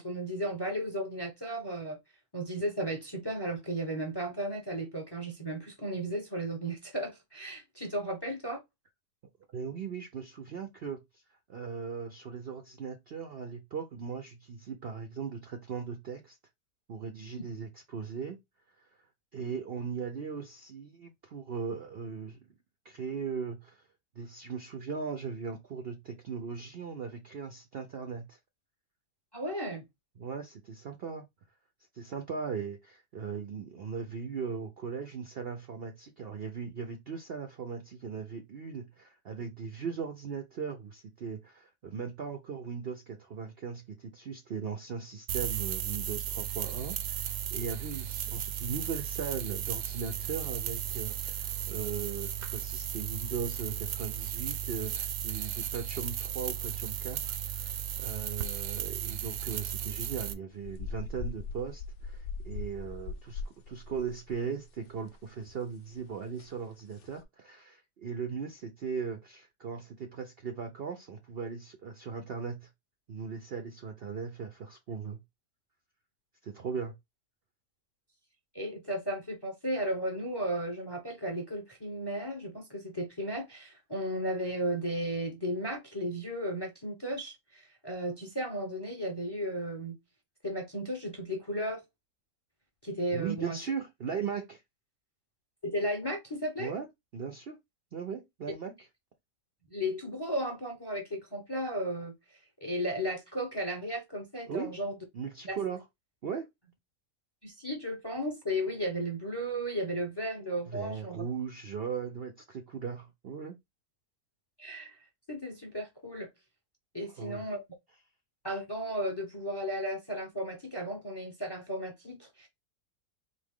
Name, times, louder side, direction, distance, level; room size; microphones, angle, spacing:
voice 1, 0.0-2.0 2.3-8.6 17.4-17.5 29.3-29.9 78.5-90.0 90.4-91.8 92.8-93.6 95.6-96.7 99.7-102.1 102.6-104.9 105.5-105.6 107.4-111.3 114.6-115.0 115.3-116.3 116.9-117.6 118.4-122.5, equal, 20° left, 0.7 m, -34 dB
voice 2, 9.5-11.0 11.5-16.4 16.9-18.4 19.3-22.4 22.8-23.8 24.2-28.4 30.2-31.3 31.9-63.4 63.7-72.7 73.1-75.2 76.4-76.9 93.1-94.6 96.6-96.9 97.1-97.6 97.9-98.7 104.5-104.7 105.1-105.8 106.2-106.5 110.7-113.6 117.0-117.5, right 6 dB, 60° right, 0.6 m, -38 dB
sound 1, 45.3-60.3, right 10 dB, 75° right, 1.0 m, -35 dB
sound 2, 60.5-65.2 65.4-65.6 65.9-66.0 66.4-66.5 67.0-67.2, left 4 dB, 60° left, 0.8 m, -40 dB
4.2 x 2.7 x 3.6 m
omnidirectional pair, 1.7 m